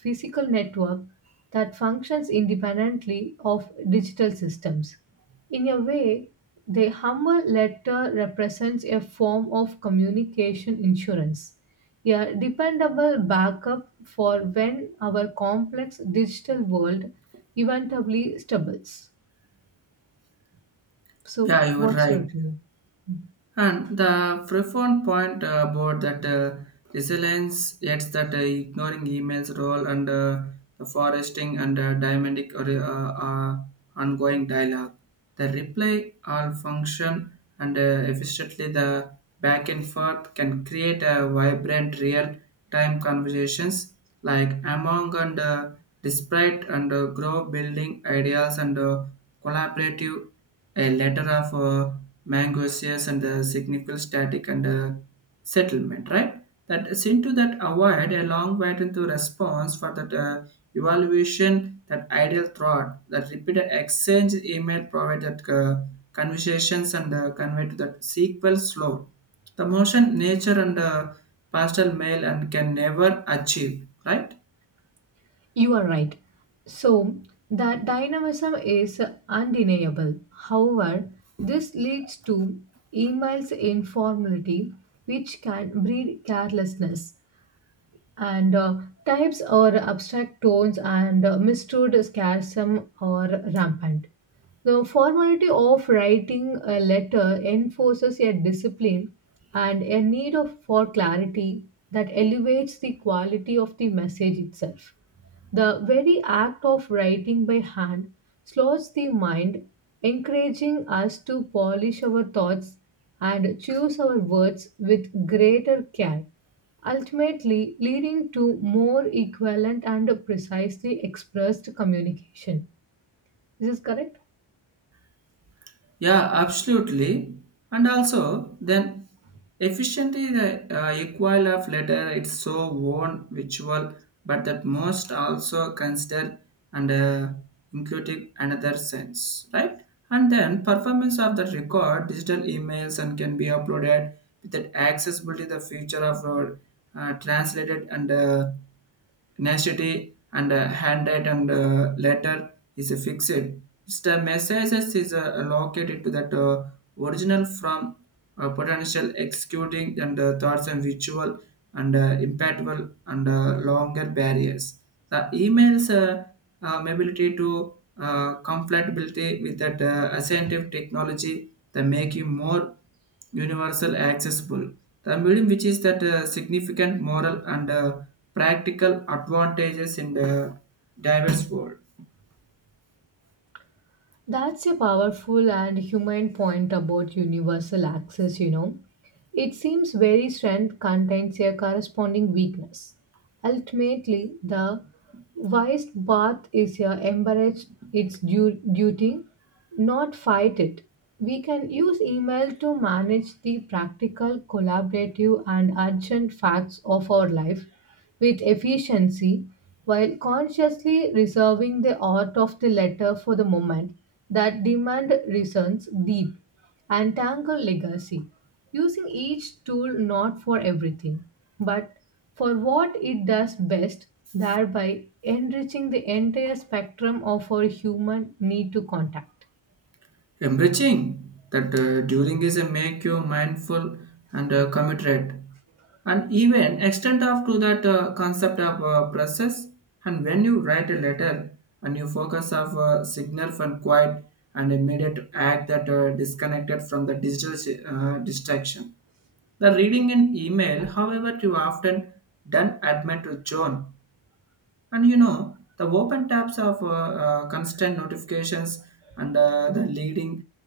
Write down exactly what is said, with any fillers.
physical network that functions independently of digital systems. In a way, the humble letter represents a form of communication insurance, a dependable backup for when our complex digital world eventually stumbles. So, Yeah, you're what's your right. view? And the profound point uh, about that uh, resilience, yet that uh, ignoring emails role and uh, the foresting and uh, dynamic or uh, uh, ongoing dialogue. The reply all function and uh, efficiently the back and forth can create a vibrant real time conversations like among and uh, despite and uh, grow building ideas and uh, collaborative a letter of uh, Mangosius and the significant static and uh, settlement, right? That seem to that avoid a long wait into response for that uh, evaluation, that ideal thought, that repeated exchange email provide that uh, conversations and uh, convey to that sequel slow. The motion, nature and uh, pastoral mail and can never achieve, right? You are right. So, that dynamism is undeniable. However, this leads to emails informality, which can breed carelessness and uh, types or abstract tones and uh, mistood sarcasm or rampant. The formality of writing a letter enforces a discipline and a need of, for clarity that elevates the quality of the message itself. The very act of writing by hand slows the mind, encouraging us to polish our thoughts and choose our words with greater care, ultimately leading to more equivalent and precisely expressed communication. Is this correct? Yeah, absolutely. And also, then efficiently the uh, equal of letter it's so own visual, but that most also consider and uh, including another sense, right? And then performance of the record, digital emails and can be uploaded with that accessibility, the feature of uh, uh, translated and uh, necessity and uh, handwrite and uh, letter is a fixed. It's the messages is uh, located to that uh, original from uh, potential executing and uh, thoughts and visual and uh, impactful and uh, longer barriers. The emails uh, uh, ability to uh, compatibility with that uh, ascensive technology that make you more universal accessible. The medium which is that uh, significant moral and uh, practical advantages in the diverse world. That's a powerful and humane point about universal access, you know. It seems very strength contains a corresponding weakness. Ultimately, the wise path is a embrace its du- duty, not fight it. We can use email to manage the practical, collaborative, and urgent facts of our life with efficiency while consciously reserving the art of the letter for the moment that demand reasons deep and tangle legacy, using each tool not for everything, but for what it does best, thereby enriching the entire spectrum of our human need to contact. Enriching that uh, during is a make you mindful and uh, committed and even extend up to that uh, concept of uh, process and when you write a letter and you focus of uh, signal and quiet and immediate act that uh, disconnected from the digital uh, distraction. The reading an email, however, too often done admit to John. And you know, the open tabs of uh, uh, constant notifications and uh, the leading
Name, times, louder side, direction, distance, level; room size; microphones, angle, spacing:
voice 1, 0.0-1.1 1.5-4.9 5.5-6.3 6.7-11.5 12.0-13.8 14.2-17.1 17.6-19.1 21.2-21.5 21.8-22.5 23.1-23.2 75.6-76.1 76.7-81.1 81.4-82.6 82.9-84.8 85.1-87.1 88.2-94.0 94.6-99.1 99.5-101.6 101.9-104.9 105.5-108.1 108.5-109.6 110.0-112.7 113.2-116.2 116.8-122.6 123.6-124.1 184.3-188.8 189.3-192.9 193.4-194.8 195.4-197.6 197.9-199.2 199.7-200.7 201.2-207.6 208.2-209.5 209.9-213.9 214.3-216.3 216.9-218.3 218.7-221.2 221.6-221.9 222.4-224.0 224.3-229.2, right 6 dB, 70° right, 1.3 m, -23 dB
voice 2, 21.5-22.3 23.6-34.9 35.4-37.3 37.6-39.2 39.4-42.4 42.7-43.9 44.2-45.8 46.0-49.1 49.4-50.3 50.8-55.0 55.5-56.4 56.7-60.5 60.7-69.0 69.6-71.2 71.5-74.4 81.4-81.5 126.0-127.4 127.7-129.0 129.6-136.4 136.7-137.5 137.7-139.8 140.1-144.2 144.5-146.6 146.9-148.6 149.4-152.5 152.8-153.6 153.9-157.9 158.4-161.4 161.7-164.7 165.1-166.3 166.6-172.7 173.3-174.7 175.0-178.0 178.4-180.6 181.0-181.8 230.4-235.6 236.0-239.7 240.0-241.6 241.8-244.3 244.5-248.9 249.6-252.1 252.5-253.9 254.9-258.9 259.2-260.4, right 5 dB, 30° right, 1.0 m, -24 dB
10.5 x 3.5 x 4.9 m
wide cardioid pair, 80°, 50 cm